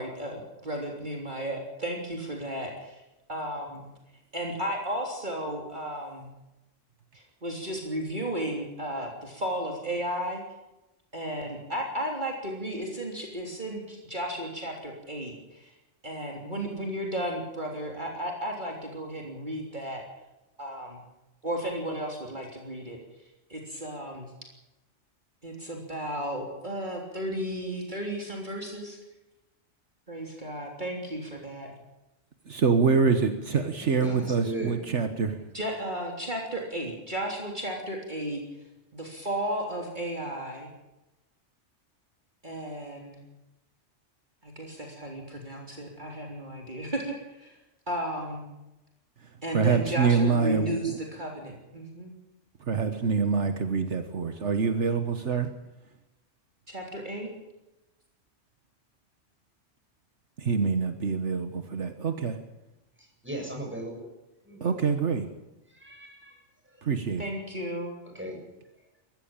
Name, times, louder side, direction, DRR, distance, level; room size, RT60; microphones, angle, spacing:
voice 1, 0.0-3.0 3.3-3.8 4.3-6.3 7.1-10.4 11.1-15.7 16.0-20.1 20.6-21.0 21.4-23.0 23.5-24.3 25.4-29.0 30.1-31.7 35.5-38.4 38.9-40.7 42.4-43.2 44.4-47.6 47.9-48.4 49.4-52.1 56.7-57.3 67.2-67.9, right 1 dB, 40° right, 0 dB, 3.5 m, -34 dB
voice 2, 32.5-35.4 49.2-51.0 52.6-55.5 60.4-62.4 64.6-65.3 66.8-67.3, right 5 dB, 70° right, 8 dB, 1.6 m, -26 dB
voice 3, 34.0-34.8 63.0-64.1 64.4-64.8 65.7-66.9 68.0-68.6, right 1 dB, 10° right, 1 dB, 7.1 m, -38 dB
22.0 x 14.5 x 8.9 m, 0.99 s
omnidirectional pair, 1.3 m